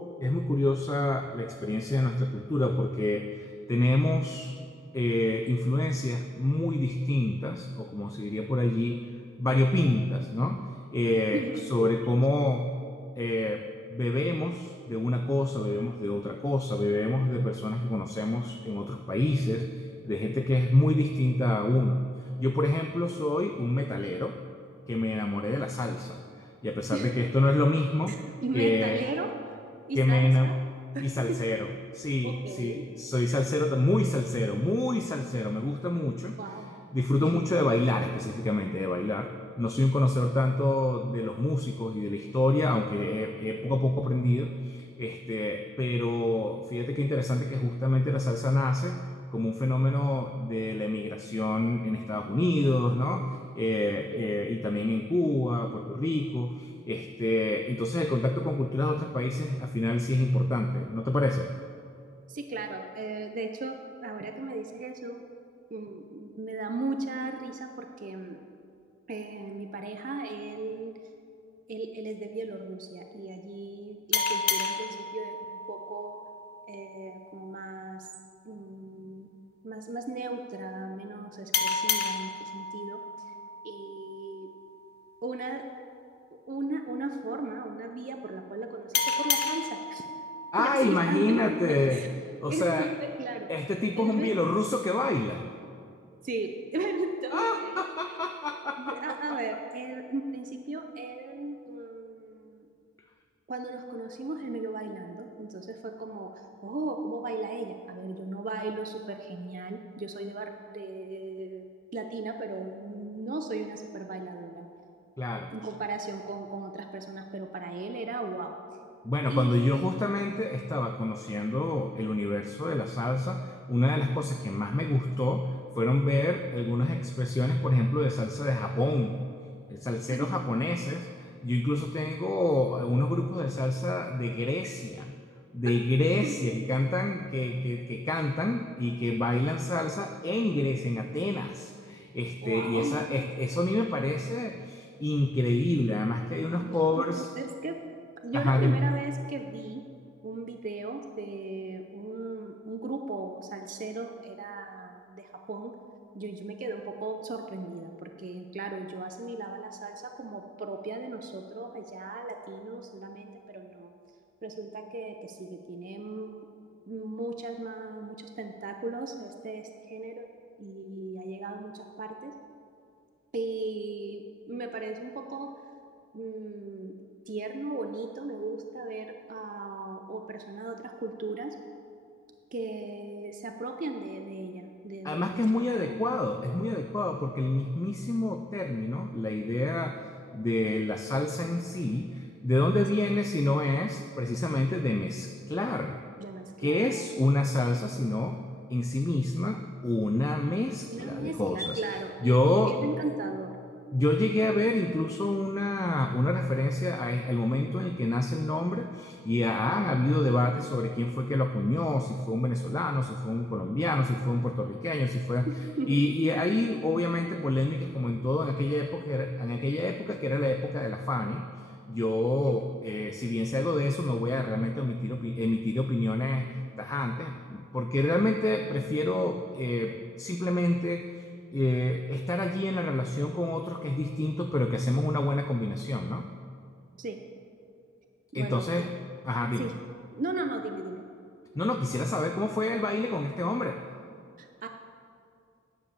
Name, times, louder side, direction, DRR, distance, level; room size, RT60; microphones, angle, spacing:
voice 1, 0.2-4.5 4.9-9.0 9.4-10.6 10.9-11.4 11.7-12.7 13.2-13.6 13.9-24.4 24.9-28.1 28.5-29.0 30.0-30.6 31.0-31.7 31.9-36.4 36.9-49.0 49.3-53.3 53.5-61.5 90.5-92.0 92.4-92.9 93.5-95.5 97.3-98.9 115.2-115.5 119.0-125.5 125.8-129.1 129.7-135.1 135.5-147.3 148.3-148.8 185.0-190.0 190.3-196.0 196.6-198.4 198.7-201.8 202.2-202.9 203.9-215.5 215.9-236.3 238.3-238.9 239.3-239.7 241.5-243.8, left 1 dB, 15° left, 5 dB, 0.3 m, -28 dB
voice 2, 11.1-11.9 26.9-27.1 28.1-29.6 29.9-30.5 30.9-31.4 32.2-32.8 36.4-36.7 37.2-37.5 40.2-40.5 54.1-54.3 62.3-65.2 65.7-68.4 69.1-70.9 71.7-76.2 76.7-78.1 78.4-79.3 79.6-83.0 83.6-84.5 85.2-85.6 86.5-90.0 90.6-92.1 92.5-93.5 93.9-94.3 96.2-97.8 98.8-102.7 103.5-114.7 115.5-118.8 119.3-119.9 130.1-130.3 135.7-135.8 136.2-136.5 142.4-143.0 146.6-147.8 148.2-149.8 150.2-155.7 156.1-163.9 164.4-166.5 166.9-170.3 170.6-172.3 173.3-175.5 176.1-176.9 177.3-181.5 182.5-186.0 192.7-193.1 196.2-197.0 200.9-203.5 215.5-216.0 216.9-217.0 222.5-222.6 237.0-237.2 238.3-238.9 239.6-239.7 240.1-241.0 244.4-244.7, right 2 dB, 40° right, 6 dB, 0.5 m, -36 dB
sound 1, 74.1-77.4 81.5-84.8 88.9-91.9, left 5 dB, 50° left, 0.7 m, -32 dB
9.9 x 7.1 x 6.9 m, 2.4 s
head